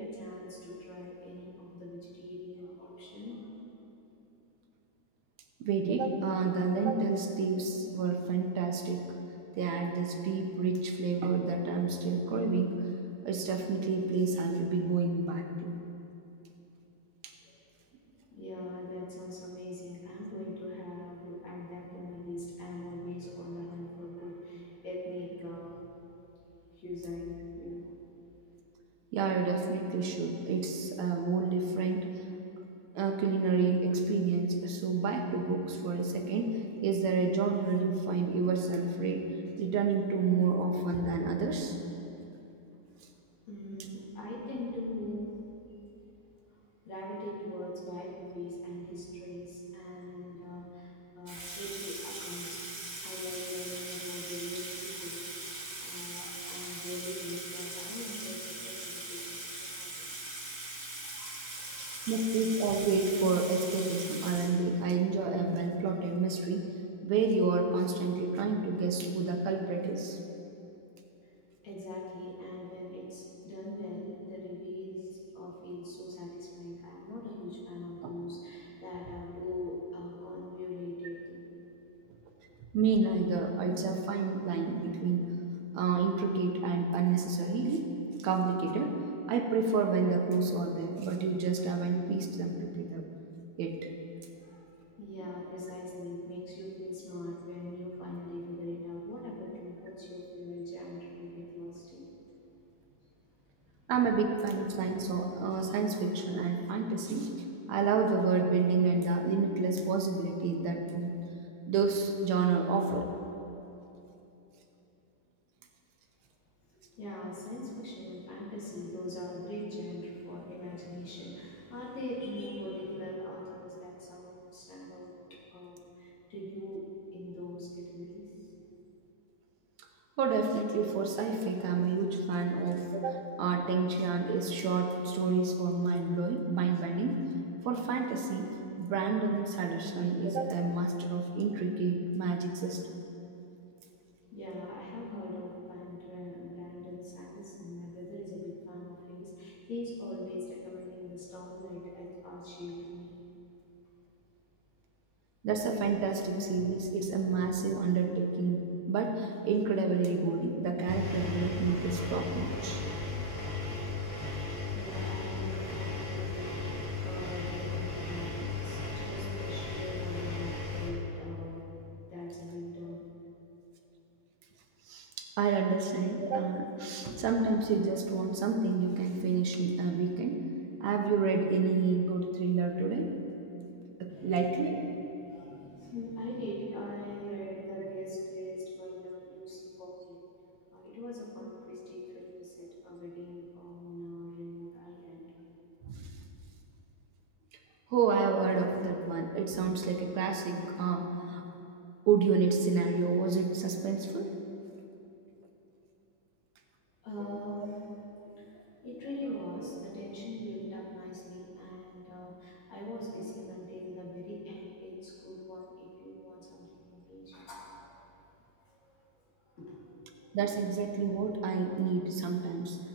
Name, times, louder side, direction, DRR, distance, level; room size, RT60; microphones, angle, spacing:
voice 1, 0.0-3.6 17.4-17.5 18.3-25.9 26.7-27.9 43.5-45.3 45.7-45.8 46.5-52.6 53.0-55.4 55.8-60.1 60.9-62.1 71.2-71.3 71.6-81.4 94.4-102.1 103.2-103.3 103.6-103.9 116.7-126.8 127.1-128.5 144.3-153.1 164.7-171.6 172.1-173.0 184.1-184.7 185.2-190.2 190.7-195.2 207.0-207.9 208.2-218.3 218.6-218.9 219.3-220.3, left 1 dB, 65° left, -5 dB, 3.2 m, -42 dB
voice 2, 5.6-9.1 9.6-12.8 13.2-15.7 29.1-32.1 33.0-39.3 39.6-41.8 62.1-66.7 67.0-70.2 82.7-85.3 85.7-87.8 88.2-89.0 89.3-93.0 93.6-93.9 103.9-107.3 107.7-111.2 111.7-113.1 130.2-137.2 137.6-142.8 155.4-162.8 174.9-180.4 180.8-183.1 184.0-184.9 195.9-196.1 197.9-201.4 202.1-204.3 220.3-222.8, right 4 dB, 70° right, 3 dB, 2.0 m, -29 dB
Water tap faucet / Sink (filling or washing), 51.3-65.0, right 1 dB, 30° right, 0.8 m, -41 dB
Engine, 160.9-170.9, left 4 dB, 25° left, 2.4 m, -36 dB
18.0 x 7.5 x 3.0 m, 3.0 s
omnidirectional pair, 3.5 m